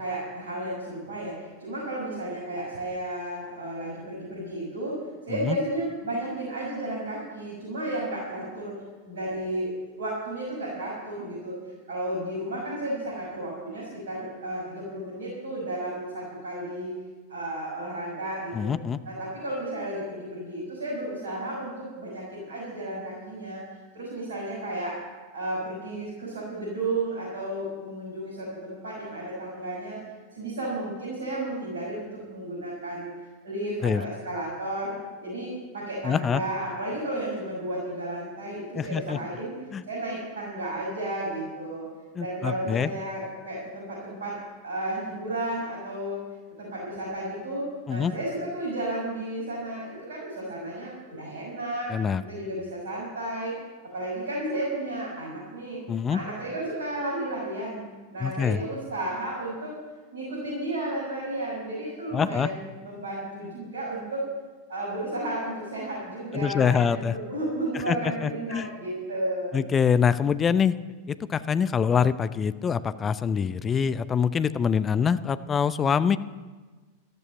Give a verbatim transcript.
kayak hal yang serupa ya. Cuma kalau misalnya kayak saya uh, lagi pergi-pergi itu, saya hmm. biasanya banyakin aja jalan kaki. Cuma ya nggak teratur dari waktunya itu nggak teratur gitu. Kalau di rumah kan saya bisa ngatur waktunya sekitar uh, tiga puluh menit tuh dalam satu kali uh, olahraga gitu. Hmm. Nah tapi kalau misalnya lagi pergi-pergi itu saya berusaha untuk banyakin aja jalan kakinya. Terus misalnya kayak uh, pergi ke suatu gedung atau mengunjungi suatu tempat yang ada tangganya, sebisa mungkin saya menghindari untuk menggunakan lift atau Iya. eskalator. Jadi pakai tangga, Heeh. apalagi kalau yang cuma dua tiga lantai itu saya usahain saya naik tangga aja gitu. Dan kalau Oke. misalnya kayak ke tempat-tempat uh, hiburan atau tempat wisata gitu, nah Mhm. saya suka tuh jalan di sana. Itu kan suasananya udah enak, Enak. kita juga bisa santai. Apalagi kan saya punya anak nih, Mhm. anak saya kan suka lari-larian. Nah saya Oke. itu usaha untuk ngikutin dia lari-larian. Jadi itu Heeh heeh. lumayan membantu juga untuk uh, berusaha untuk sehat juga Untuk sehat ya. untuk mengeluarkan keringat gitu. Oke, nah kemudian nih, itu Kakaknya kalau lari pagi itu apakah sendiri atau mungkin ditemenin anak atau suami?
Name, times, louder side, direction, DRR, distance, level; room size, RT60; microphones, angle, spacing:
voice 1, 0.0-5.0 5.3-8.7 9.0-9.7 10.0-11.6 11.9-16.9 17.3-18.7 19.1-23.6 23.9-25.0 25.3-30.0 30.3-33.1 33.4-34.9 35.2-39.5 39.9-41.9 42.2-44.4 44.6-46.2 46.6-51.9 52.3-53.6 53.9-55.8 56.1-59.7 60.1-64.2 64.7-69.6, right 1 dB, 65° right, -6 dB, 6.1 m, -33 dB
voice 2, 18.5-19.0 33.8-34.0 36.0-36.4 38.8-39.2 39.7-39.8 42.2-42.9 47.9-48.1 51.9-52.2 55.9-56.2 58.2-58.6 62.1-62.5 66.3-67.1 67.7-68.0 68.2-68.7 69.5-70.8 71.1-76.2, left 7 dB, 20° left, 15 dB, 0.6 m, -25 dB
14.0 x 13.5 x 7.3 m, 1.3 s
figure-of-eight pair, 90°, 0 cm